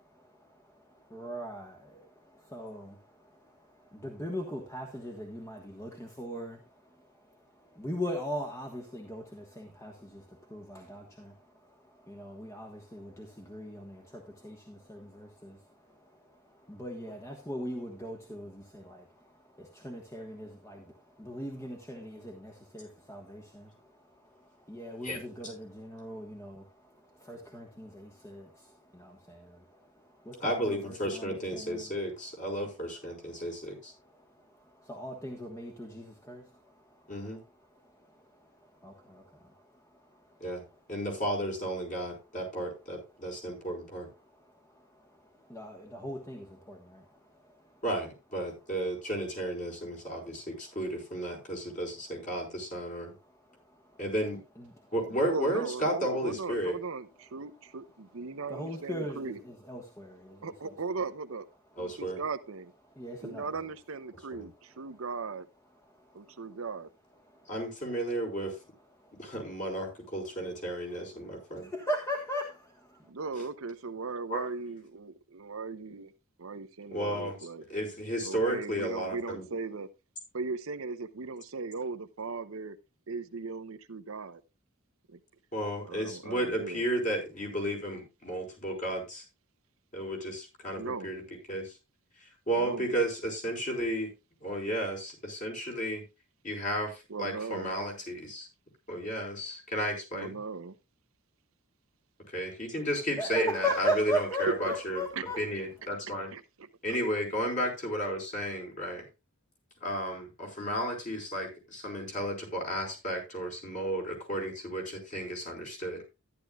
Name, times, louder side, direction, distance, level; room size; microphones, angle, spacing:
voice 1, 0.0-31.9 34.2-37.1 37.7-40.4 44.3-47.8 53.3-54.0 54.6-54.9 58.5-60.7 63.0-63.5 65.9-66.5 67.3-67.5 69.0-69.2 71.3-73.1 103.2-105.4, equal, 15° left, 1.4 m, -39 dB
voice 2, 30.4-33.9 37.1-37.4 40.4-40.6 40.9-44.1 47.8-53.1 54.0-54.4 54.9-56.7 61.8-62.2 64.3-64.5 67.5-68.5 69.2-71.7 74.3-74.4 76.9-77.4 77.7-79.4 85.5-89.2 89.9-91.2 91.5-91.8 92.2-94.1 94.4-96.0 96.4-98.5 98.9-100.4 102.3-105.0 105.4-106.3 106.8-109.0 109.8-116.0, right 1 dB, 40° left, 5.0 m, -33 dB
voice 3, 55.2-59.4 60.4-61.5 61.8-62.7 63.2-65.5 66.1-66.9 73.1-76.1 76.4-77.6 78.2-79.9 80.3-82.8 83.1-84.4 85.1-85.2 85.8-86.8 90.8-91.1 92.6-92.9 97.1-97.7 100.1-100.7 104.7-104.8 105.1-105.2 106.3-106.4, right 4 dB, 75° right, 0.8 m, -38 dB
13.5 x 10.5 x 2.4 m
head